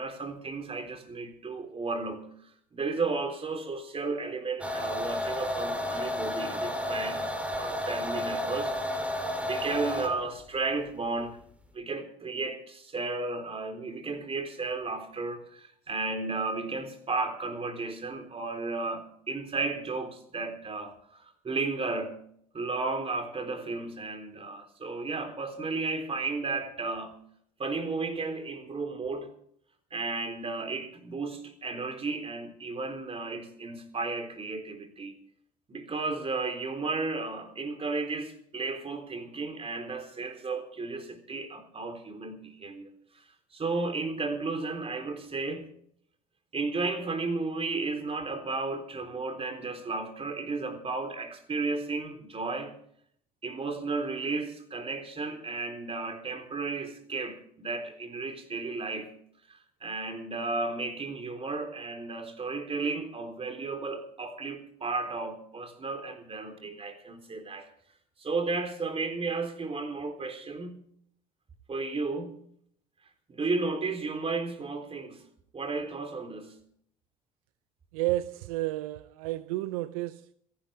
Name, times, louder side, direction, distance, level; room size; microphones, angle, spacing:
voice 1, 0.0-2.2 2.7-8.7 9.0-9.1 9.4-11.4 11.7-22.2 22.5-27.2 27.6-29.3 29.9-35.1 35.7-42.9 43.5-45.7 46.5-52.7 53.4-59.1 59.5-67.7 68.2-70.8 71.7-72.4 73.3-75.2 75.5-76.6, right 3 dB, 30° right, 3.9 m, -33 dB
sound 1, 4.6-10.3, left 1 dB, 5° right, 3.5 m, -32 dB
voice 2, 77.9-80.3, right 16 dB, 75° right, 0.5 m, -31 dB
26.5 x 11.5 x 3.7 m
hypercardioid pair, 60°, 18 cm